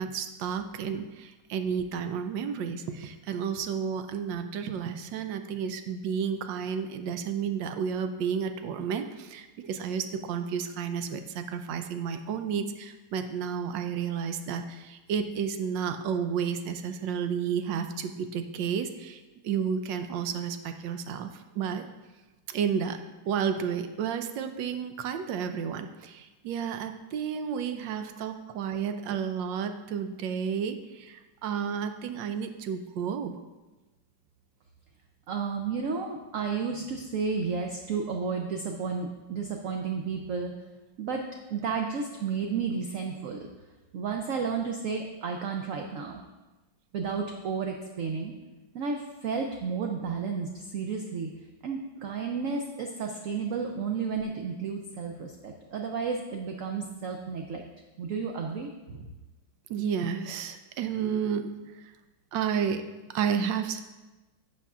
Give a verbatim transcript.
not stuck in any time or memories. And also another lesson I think is being kind. It doesn't mean that we are being a doormat, because I used to confuse kindness with sacrificing my own needs, but now I realize that it is not always necessarily have to be the case. You can also respect yourself, but in that while doing while still being kind to everyone. Yeah, I think we have talked quiet a lot today. Uh, I think I need to go. Um, you know, I used to say yes to avoid disappoint, disappointing people, but that just made me resentful. Once I learned to say, I can't right now, without over explaining, then I felt more balanced, seriously. And kindness is sustainable only when it includes self respect. Otherwise, it becomes self neglect. Do you agree? Yes, and I I have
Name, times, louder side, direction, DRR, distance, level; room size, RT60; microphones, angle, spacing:
voice 1, 0.0-21.8 22.5-23.0 23.3-33.4 59.7-61.5 61.7-61.9 62.3-62.8 63.1-63.8, right 7 dB, 85° right, 8 dB, 1.3 m, -31 dB
voice 2, 35.3-40.5 41.0-43.5 43.9-46.2 46.9-48.3 48.7-51.3 51.6-57.6 58.0-59.1, right 5 dB, 70° right, 3 dB, 0.8 m, -32 dB
11.5 x 6.9 x 2.4 m, 1.1 s
omnidirectional pair, 2.0 m